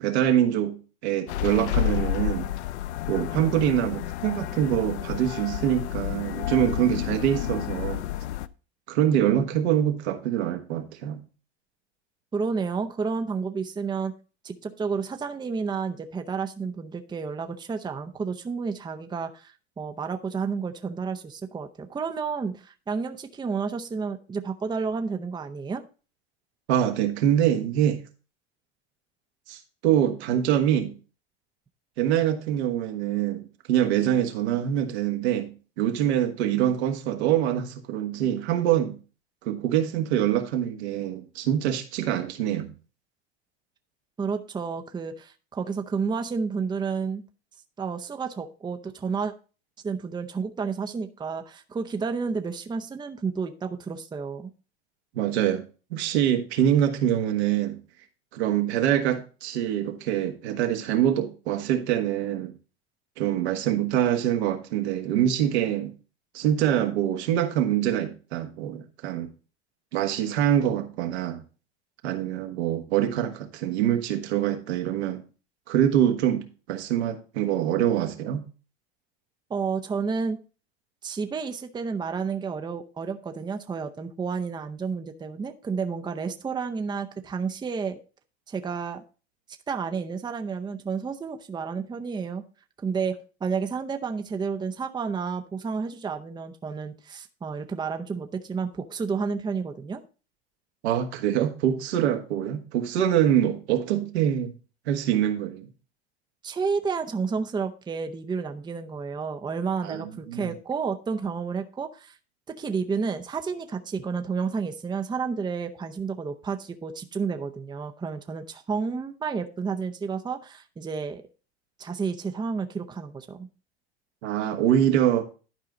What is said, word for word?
배달의 민족에 연락하면은 뭐 환불이나 뭐 쿠폰 같은 거 받을 수 있으니까 요즘은 그런 게 잘 돼 있어서 그런데 연락해보는 것도 나쁘진 않을 것 같아요. 그러네요. 그런 방법이 있으면 직접적으로 사장님이나 이제 배달하시는 분들께 연락을 취하지 않고도 충분히 자기가 어, 말하고자 하는 걸 전달할 수 있을 것 같아요. 그러면 양념치킨 원하셨으면 이제 바꿔달라고 하면 되는 거 아니에요? 아, 네. 근데 이게 또 단점이 옛날 같은 경우에는 그냥 매장에 전화하면 되는데 요즘에는 또 이런 건수가 너무 많아서 그런지 한번 그 고객센터 연락하는 게 진짜 쉽지가 않긴 해요. 그렇죠. 그, 거기서 근무하시는 분들은 어, 수가 적고 또 전화하시는 분들은 전국 단위에서 하시니까 그거 기다리는데 몇 시간 쓰는 분도 있다고 들었어요. 맞아요. 혹시 비님 같은 경우는 그럼 배달같이 이렇게 배달이 잘못 왔을 때는 좀 말씀 못 하시는 것 같은데 음식에 진짜 뭐 심각한 문제가 있다. 뭐 약간 맛이 상한 것 같거나 아니면 뭐 머리카락 같은 이물질 들어가 있다 이러면 그래도 좀 말씀하는 거 어려워하세요? 어, 저는 집에 있을 때는 말하는 게 어려, 어렵거든요. 저의 어떤 보안이나 안전 문제 때문에. 근데 뭔가 레스토랑이나 그 당시에 제가 식당 안에 있는 사람이라면 전 서슴없이 말하는 편이에요. 근데 만약에 상대방이 제대로 된 사과나 보상을 해주지 않으면 저는 어, 이렇게 말하면 좀 못됐지만 복수도 하는 편이거든요. 아, 그래요? 복수라고요? 복수는 어떻게 할 수 있는 거예요? 최대한 정성스럽게 리뷰를 남기는 거예요. 얼마나 아, 내가 불쾌했고, 어떤 경험을 했고, 특히 리뷰는 사진이 같이 있거나 동영상이 있으면 사람들의 관심도가 높아지고 집중되거든요. 그러면 저는 정말 예쁜 사진을 찍어서 이제 자세히 제 상황을 기록하는 거죠. 아, 오히려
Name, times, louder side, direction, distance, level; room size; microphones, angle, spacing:
voice 1, 0.0-2.5 3.1-8.0 8.9-11.2 26.7-28.0 29.5-30.9 32.0-39.0 39.4-42.7 55.1-55.6 55.9-57.8 58.3-62.5 63.2-65.9 66.3-69.3 69.9-71.4 72.0-75.2 75.7-78.4 100.8-104.5 104.9-105.7 109.8-110.5 124.2-125.2, right 10 dB, 75° right, 1.5 m, -25 dB
sound 1, 1.3-8.5, left 14 dB, 85° left, 0.6 m, -30 dB
voice 2, 12.3-14.1 14.4-25.8 44.2-47.2 47.8-49.3 49.8-54.5 79.5-80.4 81.0-88.0 88.5-89.0 89.7-92.4 92.8-93.2 93.4-100.0 106.4-112.2 112.5-121.2 121.8-123.5, right 5 dB, 15° right, 0.7 m, -31 dB
11.5 x 4.8 x 3.9 m
hypercardioid pair, 105°, 33 cm